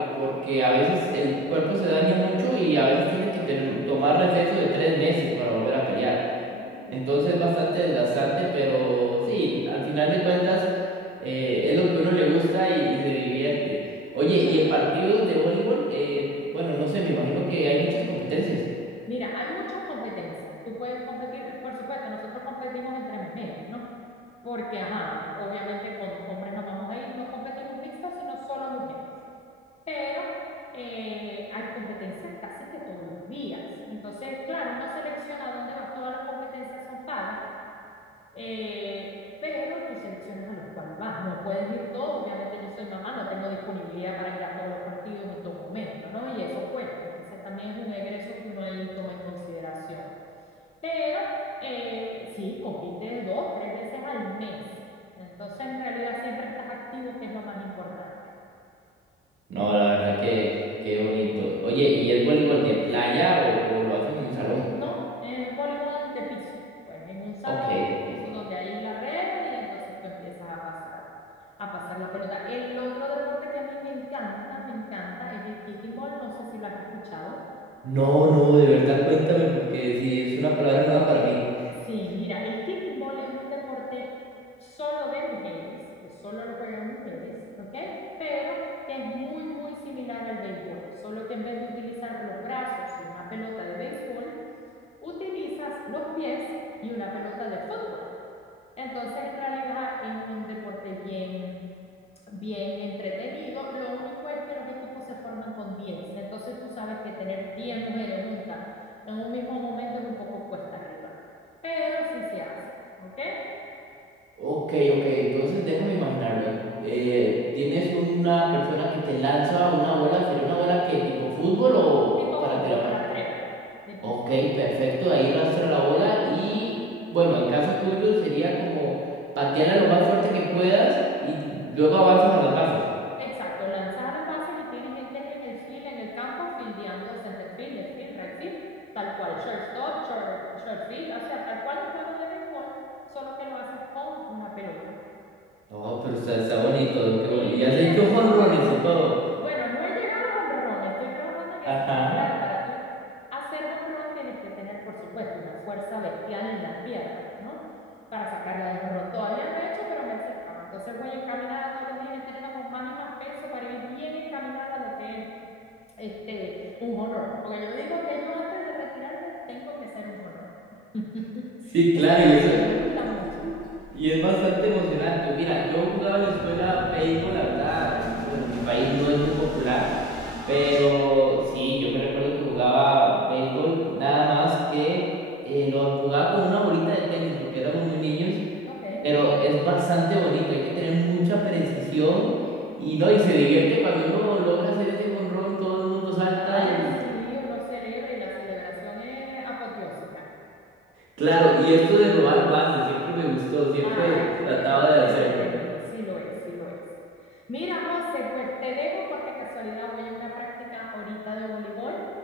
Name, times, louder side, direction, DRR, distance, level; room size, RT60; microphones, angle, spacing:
voice 1, 0.0-6.2 6.9-10.6 11.2-13.8 14.1-18.6 59.5-60.5 60.8-64.7 67.6-67.8 77.8-81.7 114.4-116.5 116.8-122.2 122.4-122.9 124.0-126.8 127.1-128.9 129.3-130.9 131.2-132.8 145.7-149.1 151.6-152.2 171.7-172.6 173.9-178.0 178.2-179.8 180.5-185.1 185.4-188.4 189.0-192.3 192.8-196.9 201.2-205.4, right 1 dB, 75° right, -5 dB, 1.7 m, -22 dB
voice 2, 6.5-7.3 14.4-14.7 19.1-23.9 24.4-29.0 29.9-30.3 30.7-37.4 38.3-39.1 39.4-50.1 50.8-54.6 55.2-58.1 64.7-66.5 66.9-71.1 71.6-77.4 81.8-84.1 84.6-94.4 95.0-96.5 96.8-98.1 98.8-101.5 102.3-108.7 109.0-111.1 111.6-112.6 113.0-113.4 122.2-123.5 123.9-124.2 133.2-138.6 138.9-142.7 143.1-144.9 147.3-149.1 149.4-152.8 153.3-157.6 158.1-165.2 166.0-170.5 170.9-173.5 188.7-189.0 192.7-192.8 196.4-200.3 203.8-206.8 207.2-212.0, left 1 dB, 30° left, -3 dB, 1.5 m, -33 dB
sound 1, 172.1-182.6, equal, 20° right, 1.7 m, -37 dB
6.3 x 4.7 x 4.7 m, 2.5 s
cardioid pair, 90°, 20 cm